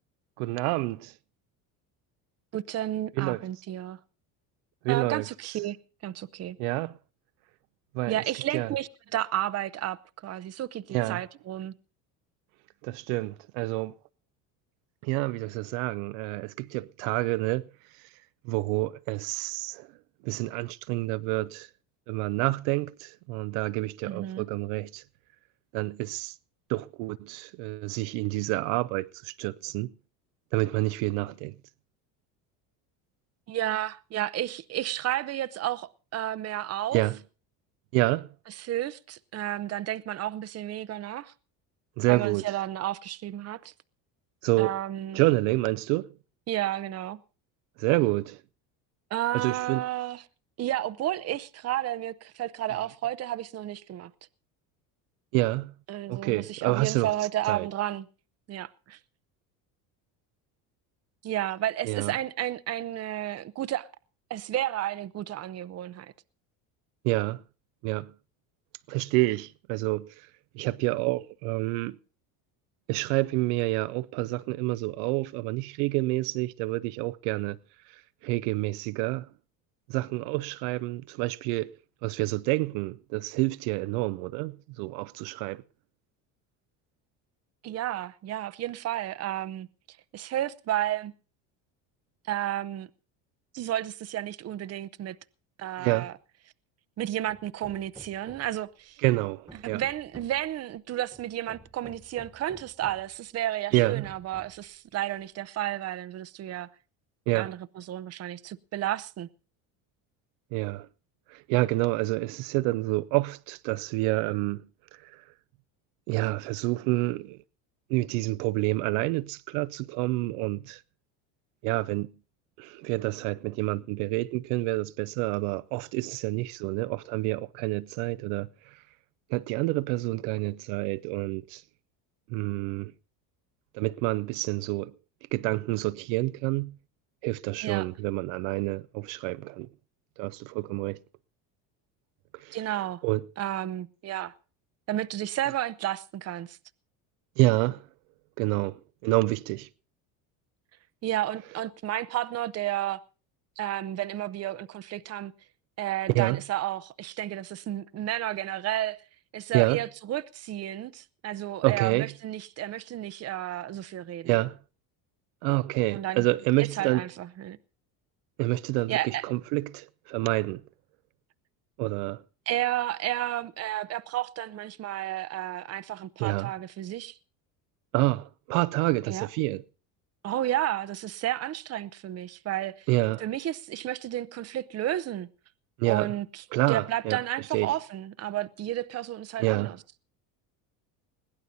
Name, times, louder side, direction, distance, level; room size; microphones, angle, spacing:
voice 1, 0.4-1.1 3.2-3.4 4.8-5.2 6.6-7.0 7.9-8.2 8.5-8.7 10.9-11.2 12.8-13.9 15.0-17.7 18.0-18.1 18.4-19.9 20.2-21.7 22.1-25.0 25.7-26.3 26.7-29.9 30.5-31.5 36.9-37.2 37.9-38.3 42.0-42.5 44.4-44.8 45.1-46.1 47.8-48.4 49.3-49.8 55.3-55.7 56.1-57.1 57.5-57.7 61.8-62.1 67.0-67.4 67.8-68.1 68.9-70.3 70.5-72.0 72.9-77.6 77.9-79.3 79.9-81.8 82.0-85.6 95.8-96.1 99.0-99.8 103.7-104.1 107.3-107.5 110.5-110.9 111.3-115.2 116.1-117.4 117.9-120.8 121.6-122.1 122.6-128.8 129.3-131.6 132.3-132.9 133.7-134.9 135.3-136.7 137.2-139.7 140.2-141.0 142.3-142.6 143.0-143.3 147.4-147.9 148.4-149.7 156.1-156.4 159.5-159.8 161.6-162.1 164.2-164.6 165.4-167.1 168.4-170.6 171.8-172.2 176.2-176.5 177.9-179.6 182.9-183.3 185.8-186.1 186.5-187.2 187.5-187.7 189.4-189.8, right 21 dB, 75° right, 0.6 m, -28 dB
voice 2, 2.5-4.0 4.9-5.8 6.0-6.6 8.1-11.7 24.0-24.5 33.5-37.0 38.6-41.3 42.1-43.7 44.6-45.2 46.5-47.2 49.1-50.2 50.6-54.1 55.9-58.1 58.5-59.0 61.2-63.9 64.3-66.1 87.6-91.1 92.3-92.9 93.5-95.2 95.6-96.1 97.0-99.0 99.6-106.7 107.3-109.3 137.6-137.9 142.5-143.0 143.4-144.3 144.9-146.6 151.0-153.0 153.6-155.3 155.8-159.0 159.3-164.3 165.9-166.2 166.6-167.6 168.9-169.2 172.5-177.2 179.1-179.3 180.2-182.9 183.2-185.3 185.8-186.4 186.7-189.8, right 13 dB, 35° right, 0.6 m, -32 dB
Hammer, 97.3-98.7 99.1-100.5 101.1-103.2 103.7-104.7, right 2 dB, 5° right, 1.4 m, -51 dB
21.5 x 15.5 x 2.7 m
supercardioid pair, 95°, 46 cm